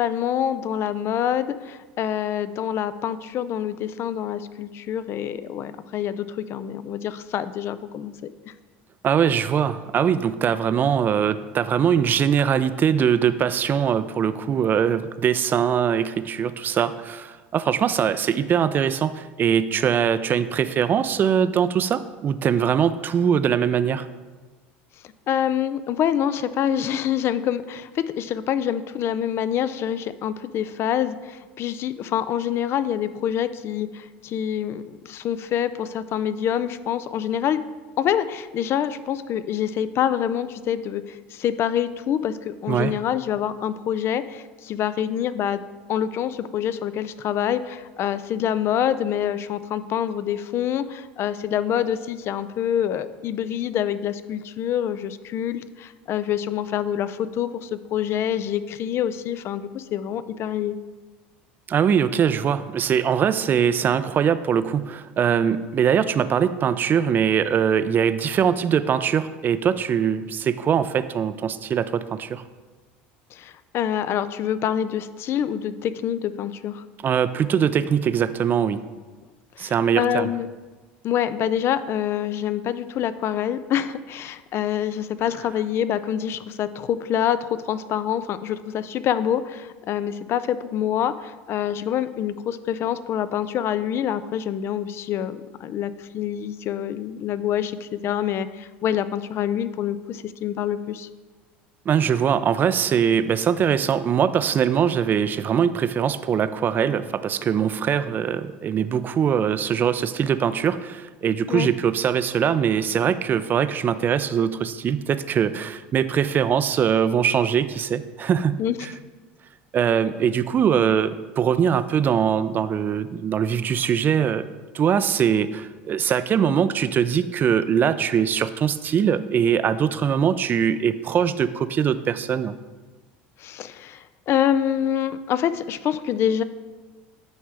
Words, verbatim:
Principalement dans la mode, heu, dans la peinture, dans le dessin, dans la sculpture et ouais, après il y a d'autres trucs, hein, mais on va dire ça déjà pour commencer. Ah ouais, je vois. Ah oui, donc tu as vraiment, heu, tu as vraiment une généralité de de passions, heu, pour le coup, heu, dessin, écriture, tout ça. Ah franchement, ça c'est hyper intéressant et tu as tu as une préférence, heu, dans tout ça? Ou tu aimes vraiment tout, heu, de la même manière? Hem, ouais, non, je sais pas, j'ai j'aime comme en fait, je dirais pas que j'aime tout de la même manière, je dirais que j'ai un peu des phases. Puis je dis enfin, en général, il y a des projets qui qui, mmh, sont faits pour certains médiums, je pense. En général en fait, déjà, je pense que j'essaye pas vraiment, tu sais, de séparer tout parce qu'en Ouais, général, je vais avoir un projet qui va réunir, bah, en l'occurrence, ce projet sur lequel je travaille, heu, c'est de la mode, mais heu, je suis en train de peindre des fonds. Heu, c'est de la mode aussi qui est un peu, heu, hybride avec de la sculpture, je sculpte, heu, je vais sûrement faire de la photo pour ce projet, j'écris aussi, enfin du coup c'est vraiment hyper lié. ah oui, OK, je vois. C'est en vrai, c'est c'est incroyable pour le coup. Hem, mais d'ailleurs, tu m'as parlé de peinture, mais, heu, il y a différents types de peinture et toi, tu c'est quoi en fait ton ton style à toi de peinture? Heu, alors tu veux parler de style ou de technique de peinture? Heu, plutôt de technique exactement, oui. C'est un meilleur terme. Hem, ouais, bah, déjà, heu, j'aime pas du tout l'aquarelle. Heu, je sais pas le travailler, bah, comme dit, je trouve ça trop plat, trop transparent, enfin je trouve ça super beau, heu, mais c'est pas fait pour moi. Heu, j'ai quand même une grosse préférence pour la peinture à l'huile. Après j'aime bien aussi, heu, l'acrylique, heu, la gouache et cetera, mais ouais, la peinture à l'huile pour le coup, c'est ce qui me parle le plus. Ah, je vois. En vrai, c'est bah, c'est intéressant. Moi, personnellement, j'avais j'ai vraiment une préférence pour l'aquarelle, enfin, parce que mon frère, heu, aimait beaucoup, heu, ce genre ce style de peinture et du coup, j'ai Ouais. pu observer cela, mais c'est vrai qu'il faudrait que je m'intéresse aux autres styles. Peut-être que mes préférences, heu, vont changer, qui sait? Mmh. Heu et du coup, heu, pour revenir un peu dans dans le dans le vif du sujet, heu, toi, c'est, c'est à quel moment que tu te dis que là, tu es sur ton style et à d'autres moments, tu es proche de copier d'autres personnes? Hem, en fait, je pense que déjà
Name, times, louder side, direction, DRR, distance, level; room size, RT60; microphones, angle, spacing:
voice 1, 0.0-8.5 25.3-37.6 38.0-45.6 45.9-60.8 73.3-76.8 79.6-80.5 81.0-101.1 111.5-111.7 118.6-118.8 133.4-136.4, left 10 dB, 50° left, 14 dB, 0.4 m, -26 dB
voice 2, 9.0-24.1 42.7-42.9 61.7-72.4 77.0-78.8 79.6-80.3 101.9-118.9 119.7-124.5 124.7-132.6, right 8 dB, 35° right, 13 dB, 0.4 m, -22 dB
9.2 x 3.1 x 4.7 m, 1.3 s
hypercardioid pair, 90°, 6 cm